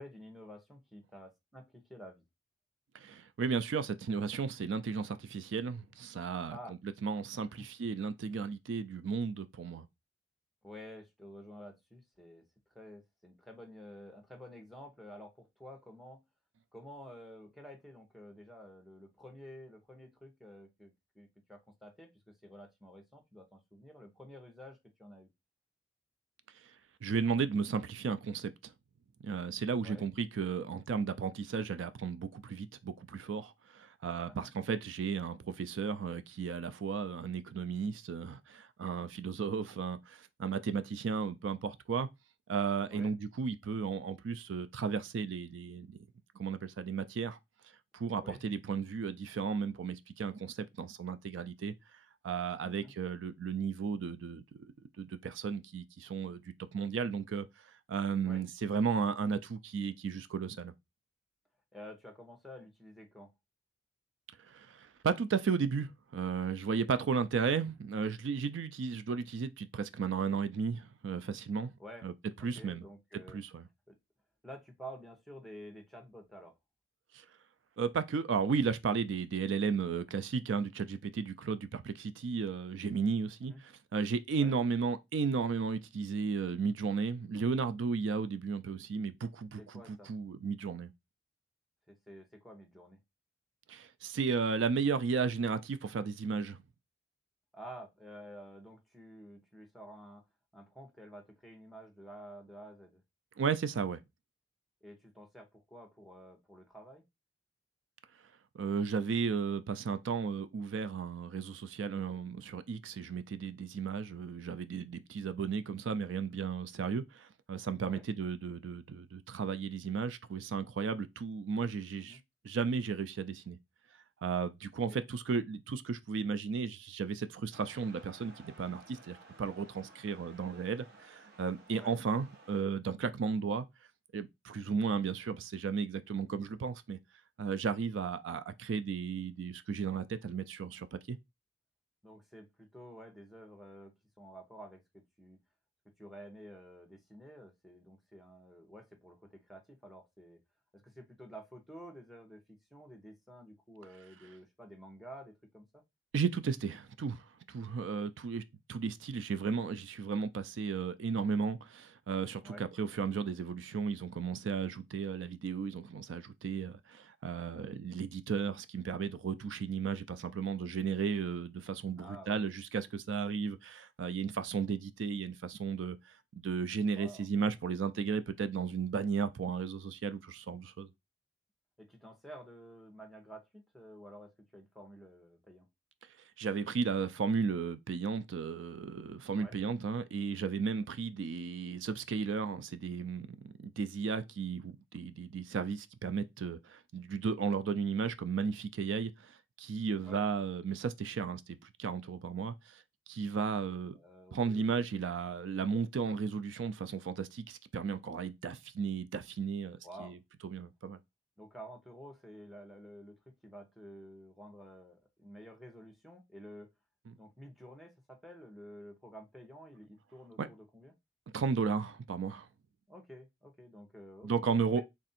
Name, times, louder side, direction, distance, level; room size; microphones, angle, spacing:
voice 1, 0.0-2.2 6.5-6.8 7.6-7.7 10.6-12.5 12.7-16.2 16.7-25.3 29.8-30.1 34.2-34.5 42.9-43.1 48.2-48.4 52.6-52.9 58.3-58.4 61.7-63.3 71.8-72.1 72.4-73.4 73.9-74.0 74.4-76.5 83.4-83.6 84.4-84.5 89.6-90.1 91.9-93.0 97.5-100.2 100.5-103.0 104.8-107.0 117.8-118.0 122.0-122.2 124.9-125.0 131.7-132.0 134.5-134.8 142.0-145.4 146.0-150.4 150.7-155.8 162.4-162.6 172.0-172.4 176.9-177.3 181.8-185.7 189.4-189.6 200.0-200.3 203.9-204.7 209.8-210.1 211.4-216.7 217.2-220.9 222.9-224.3 224.7-224.8, equal, ahead, 0.8 m, -51 dB
voice 2, 2.9-6.6 7.0-9.9 27.0-28.7 29.2-42.1 42.5-46.0 46.4-47.4 47.9-51.7 52.2-54.6 55.0-56.4 56.7-57.5 57.9-60.7 64.5-71.7 72.0-72.1 72.4-72.8 73.3-73.7 77.1-77.2 77.8-89.8 90.1-90.9 93.7-96.6 103.4-104.0 108.6-122.2 122.4-123.6 124.2-133.7 134.1-137.0 137.4-141.2 156.1-158.4 158.7-176.0 176.3-180.9 186.4-202.8 203.1-204.0 204.3-210.1 210.4-211.0 220.4-220.5 221.3-222.5 224.2-224.8, right 5 dB, 80° right, 0.4 m, -34 dB
sound 1, 127.5-132.6, right 3 dB, 55° right, 0.8 m, -57 dB
3.6 x 2.5 x 4.2 m
head